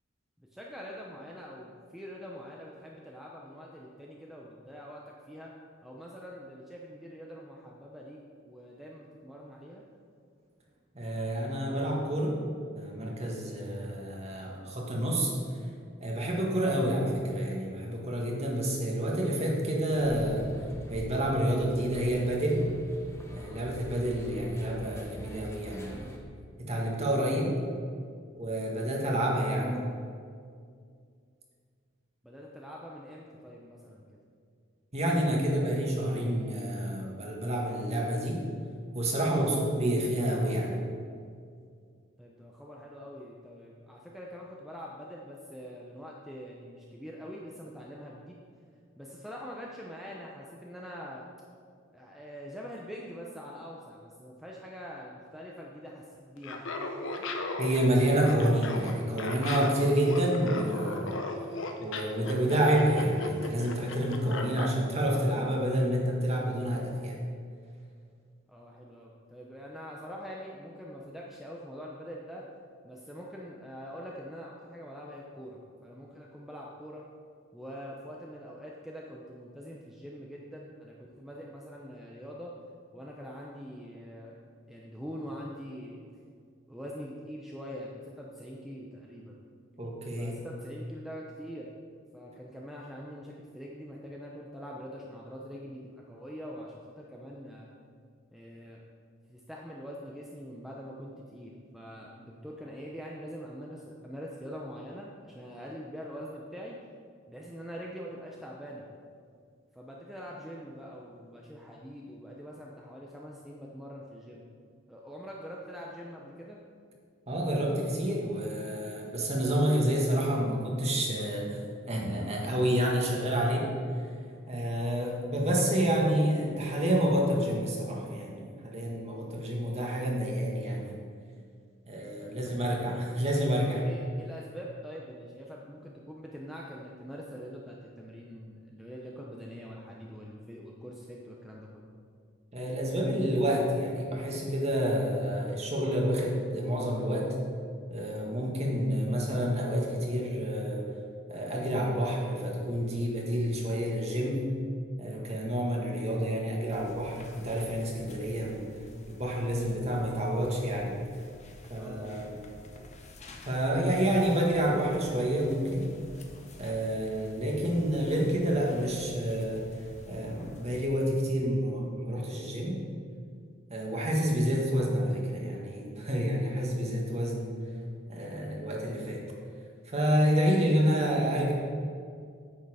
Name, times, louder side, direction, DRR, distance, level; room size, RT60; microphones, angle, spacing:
voice 1, 0.5-5.5 5.8-9.8 32.2-34.2 42.2-48.4 49.0-51.3 51.9-57.3 68.5-72.4 72.8-77.0 77.5-82.5 82.9-84.4 84.7-86.0 86.7-89.3 90.1-91.7 92.1-97.7 98.3-98.8 99.3-106.8 107.3-108.8 109.7-114.4 114.9-116.6 132.3-132.5 132.9-133.0 133.6-141.9 161.8-162.2, equal, ahead, -3 dB, 0.7 m, -44 dB
voice 2, 10.9-12.4 12.7-15.3 16.0-20.5 20.9-22.6 23.3-26.1 26.6-27.5 28.4-29.8 34.9-38.4 38.9-40.8 57.6-61.2 61.8-67.2 89.8-90.4 117.3-123.7 124.5-131.0 131.9-133.8 142.5-147.3 147.9-150.9 151.3-154.5 155.0-158.7 159.1-161.0 161.7-162.3 163.4-165.9 166.6-169.7 170.1-172.8 173.7-177.5 178.1-179.3 179.8-181.5, equal, 30° right, -1 dB, 1.6 m, -29 dB
sound 1, 19.9-26.2, equal, 15° left, 1.1 m, -44 dB
Laughter, 56.4-64.7, left 2 dB, 65° left, 0.8 m, -36 dB
sound 2, 156.7-170.9, left 1 dB, 35° left, 0.8 m, -49 dB
9.4 x 6.6 x 4.9 m, 2.2 s
head